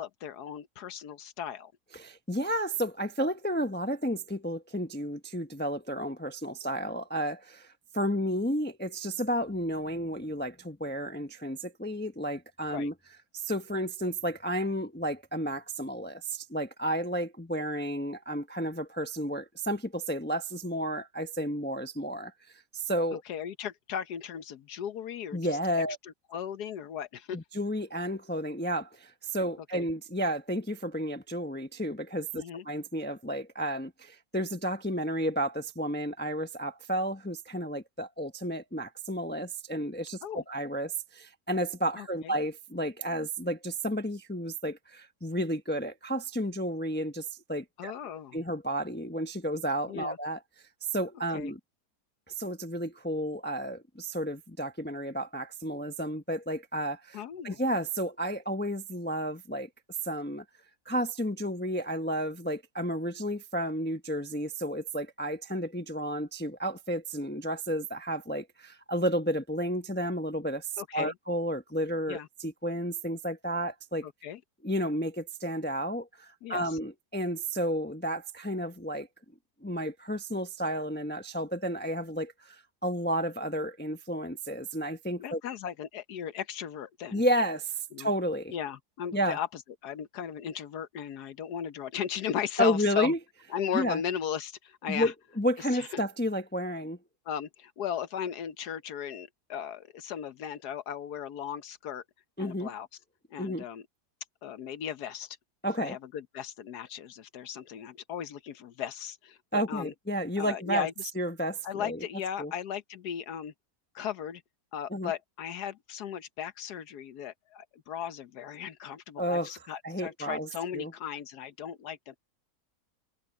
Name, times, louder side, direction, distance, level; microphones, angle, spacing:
voice 1, 0.0-1.7 12.7-12.9 23.1-25.6 26.3-27.4 29.7-29.9 32.3-32.6 40.2-40.4 42.0-42.3 47.8-48.4 49.9-50.2 51.3-51.5 57.1-57.6 70.8-71.1 72.1-72.3 74.0-74.4 76.4-76.6 85.2-87.2 87.9-88.1 88.5-89.5 89.8-93.1 93.5-95.1 95.6-96.0 97.3-102.0 102.4-102.9 103.3-103.8 104.4-105.4 105.8-109.9 110.4-111.1 111.6-113.5 113.9-114.4 114.7-122.2, left 9 dB, 90° left, 1.5 m, -36 dB
voice 2, 1.9-12.9 13.3-23.2 25.3-26.0 27.3-47.9 48.3-50.4 50.9-51.6 52.3-59.7 60.0-60.4 60.9-74.1 74.6-79.1 79.6-85.4 87.1-88.5 89.1-89.4 92.6-93.2 93.7-94.0 94.9-97.0 102.4-102.7 103.4-103.7 105.6-106.0 109.5-110.9 111.1-112.0 112.4-112.5 114.9-115.1 119.2-120.9, equal, 10° left, 0.9 m, -32 dB
omnidirectional pair, 1.6 m